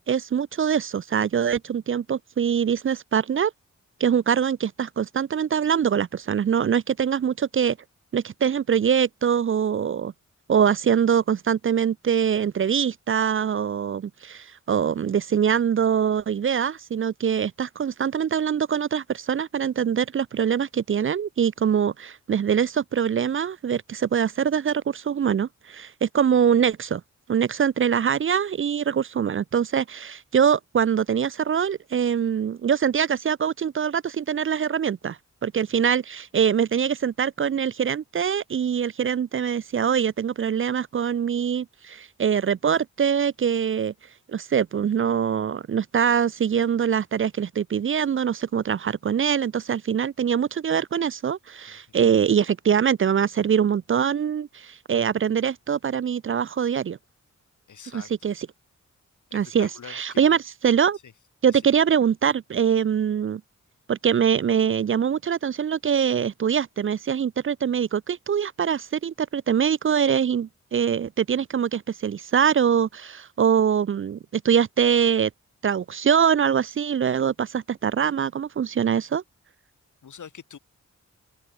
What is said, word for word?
es mucho de eso. O sea, yo de hecho un tiempo fui business partner, que es un cargo en que estás constantemente hablando con las personas. No, no es que tengas mucho que, no es que estés en proyectos o, o haciendo constantemente entrevistas o, o diseñando ideas, sino que estás constantemente hablando con otras personas para entender los problemas que tienen y como desde esos problemas ver qué se puede hacer desde recursos humanos. Es como un nexo, un nexo entre las áreas y recursos humanos. Entonces, yo cuando tenía ese rol, em, yo sentía que hacía coaching todo el rato sin tener las herramientas, porque al final eh, me tenía que sentar con el gerente y el gerente me decía, oye, yo tengo problemas con mi eh, reporte, que no sé, pues no, no está siguiendo las tareas que le estoy pidiendo, no sé cómo trabajar con él. Entonces, al final tenía mucho que ver con eso eh, y efectivamente me va a servir un montón eh, aprender esto para mi trabajo diario. Así Exacto. que sí, así es. Espectacular. Oye, Que Marcelo, sí, yo te quería preguntar, em, porque me, me llamó mucho la atención lo que estudiaste. Me decías intérprete médico. ¿Qué estudias para ser intérprete médico? ¿Eres, in- eh, te tienes como que especializar o, o mm, estudiaste traducción o algo así y luego pasaste a esta rama? ¿Cómo funciona eso? vos sabés que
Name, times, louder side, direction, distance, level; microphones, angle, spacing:
voice 1, 0.1-3.5 4.0-7.8 8.1-10.1 10.5-27.0 27.3-43.9 44.3-57.0 57.9-58.5 59.3-61.0 61.4-63.4 63.9-75.3 75.6-79.2, right 8 dB, 45° right, 0.4 m, -23 dB
voice 2, 57.7-58.1 59.3-60.4 61.0-61.1 61.5-61.6 80.0-80.6, left 7 dB, 75° left, 1.8 m, -44 dB
wide cardioid pair, 90°, 30 cm